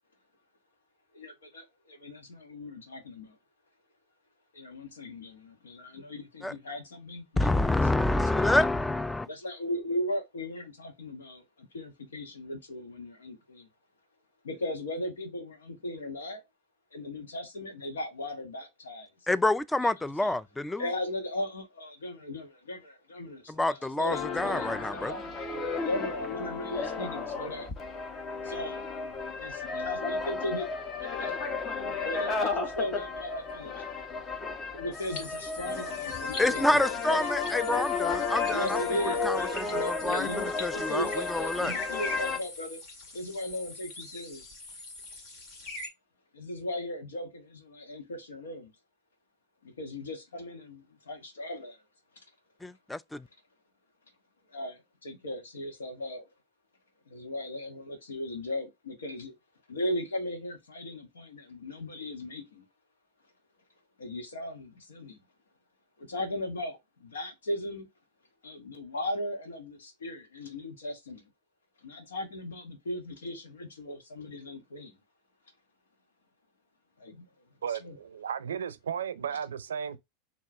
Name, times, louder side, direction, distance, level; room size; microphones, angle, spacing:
voice 1, 1.1-3.4 4.5-8.5 9.3-13.7 14.4-16.4 16.9-19.1 19.8-19.9 20.2-20.3 20.8-25.3 25.8-27.7 28.4-28.8 29.4-31.6 32.0-33.8 34.7-37.3 38.5-42.8 43.1-44.4 46.3-48.7 49.6-51.8 54.5-56.3 57.1-59.3 59.7-62.7 64.0-65.2 66.0-67.9 68.4-71.3 71.8-75.0 77.0-77.3 77.7-78.0, left 1 dB, 85° left, 1.3 m, -37 dB
voice 2, 7.4-9.3 19.3-20.9 23.5-25.1 36.4-38.8 39.2-41.7 52.6-53.3, left 2 dB, 10° left, 0.4 m, -28 dB
sound 1, 24.1-42.4, left 4 dB, 35° left, 1.1 m, -33 dB
sound 2, 34.9-45.9, left 3 dB, 60° left, 2.2 m, -43 dB
voice 3, 77.6-80.0, right 8 dB, 85° right, 0.4 m, -34 dB
4.6 x 2.9 x 3.5 m
hypercardioid pair, 90°, 0 cm